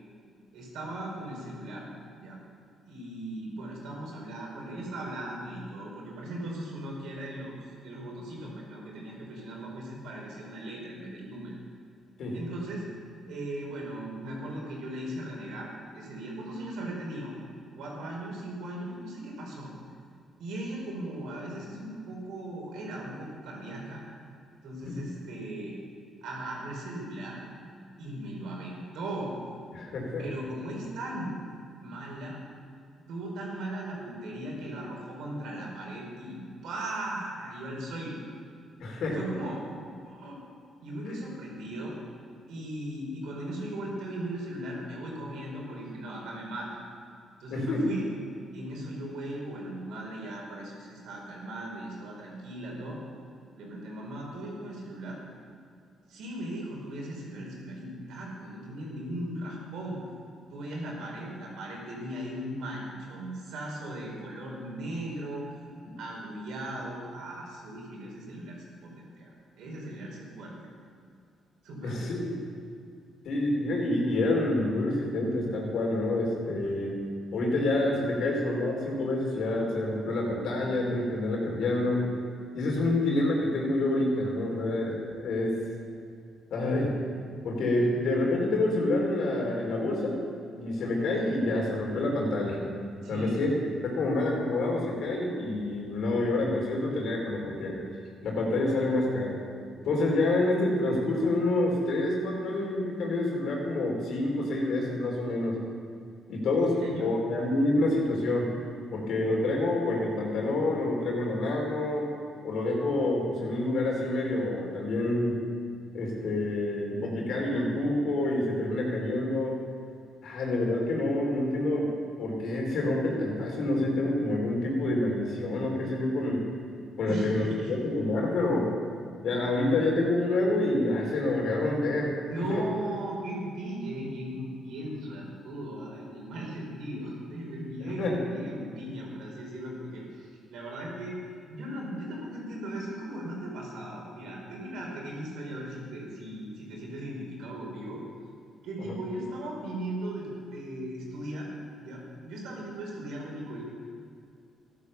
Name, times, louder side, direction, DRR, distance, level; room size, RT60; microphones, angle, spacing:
voice 1, 0.5-1.8 2.2-2.4 2.8-11.6 12.3-12.8 13.3-17.3 17.7-19.7 20.4-24.0 24.6-25.8 26.2-27.4 28.0-29.3 30.2-31.3 31.8-32.4 33.1-38.2 39.0-39.6 40.0-40.4 40.8-42.0 42.5-46.8 47.4-48.0 48.5-53.0 53.5-55.2 56.1-60.0 60.5-65.4 66.0-69.3 69.6-70.7 71.6-72.1 93.0-93.4 106.5-107.1 127.1-127.7 129.7-129.8 132.3-141.2 141.5-148.0 148.6-151.5 151.8-153.6, right 1 dB, 80° right, -2 dB, 4.7 m, -38 dB
voice 2, 29.7-30.2 38.8-39.1 41.0-41.2 47.5-47.8 71.8-72.2 73.2-77.0 77.3-82.0 82.5-85.6 86.5-86.9 87.4-90.2 90.5-92.6 93.1-93.5 93.8-97.8 98.2-99.3 99.8-105.6 106.3-108.5 108.9-112.1 112.4-115.4 115.9-119.6 120.2-121.9 122.2-126.4 127.0-128.7 129.2-132.6 137.8-138.1, left 2 dB, 70° left, -1 dB, 4.4 m, -27 dB
14.0 x 11.5 x 7.0 m, 2.3 s
cardioid pair, 90°, 0 cm